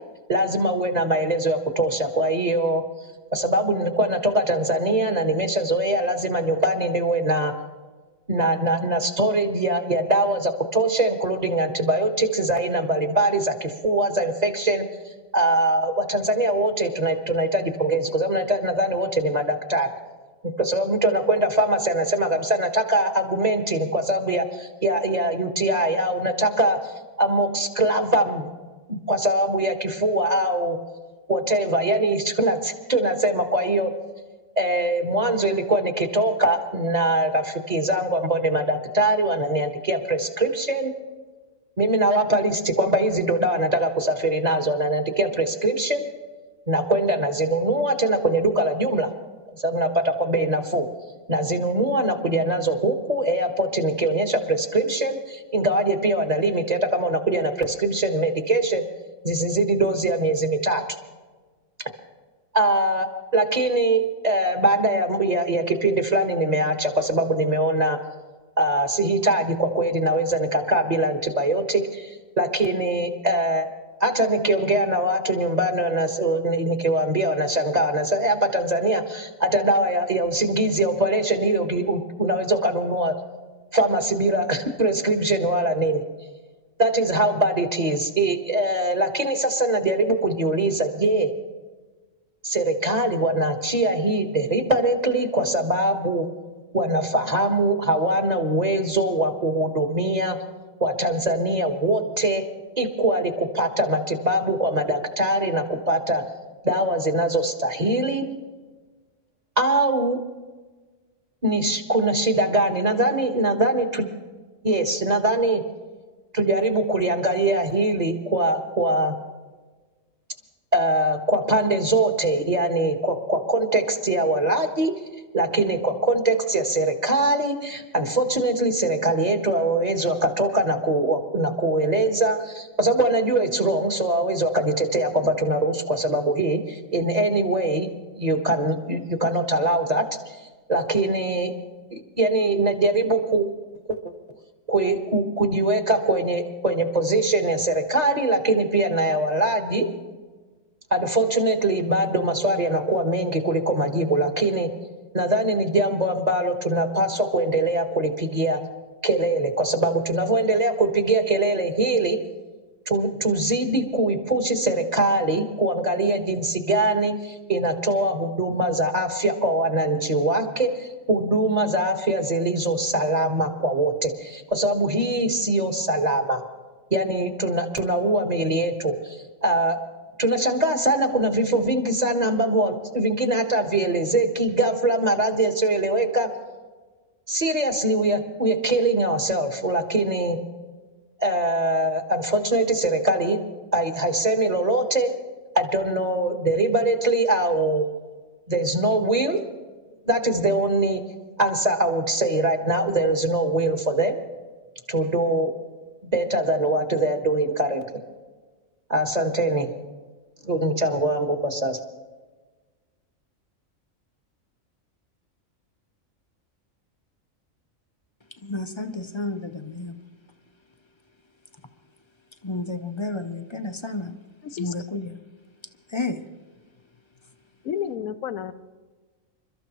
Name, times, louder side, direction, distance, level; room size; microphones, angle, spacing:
voice 1, 0.3-2.8 3.3-7.5 8.3-14.8 15.3-19.9 20.6-26.8 27.2-28.5 28.9-30.8 31.3-33.9 34.6-40.9 41.8-46.0 46.7-49.1 49.6-50.9 51.3-58.8 59.2-60.8 62.5-68.0 68.6-72.1 72.4-73.7 74.0-83.2 83.7-86.0 86.8-91.3 92.4-96.3 96.7-100.4 100.8-102.4 102.8-106.2 106.6-108.3 109.6-110.2 111.4-114.2 114.6-115.6 116.3-119.1 120.7-124.9 125.3-137.9 138.1-140.1 140.7-141.5 141.9-143.5 143.9-144.1 144.7-149.9 150.9-154.7 155.1-158.6 159.0-162.2 162.9-176.4 176.9-179.8 180.2-186.3 187.3-190.4 191.2-193.4 193.7-195.2 195.5-197.8 198.5-199.4 200.0-201.0 201.4-204.2 204.9-205.5 206.0-207.8 208.9-209.7 210.4-211.8, right 1 dB, 30° right, 1.4 m, -22 dB
voice 2, 218.3-220.0 222.4-224.2 224.6-225.2 225.9-226.3, left 2 dB, 30° left, 0.5 m, -31 dB
voice 3, 224.4-224.7 227.6-228.5, left 9 dB, 85° left, 1.2 m, -30 dB
28.0 x 13.5 x 3.1 m
omnidirectional pair, 1.4 m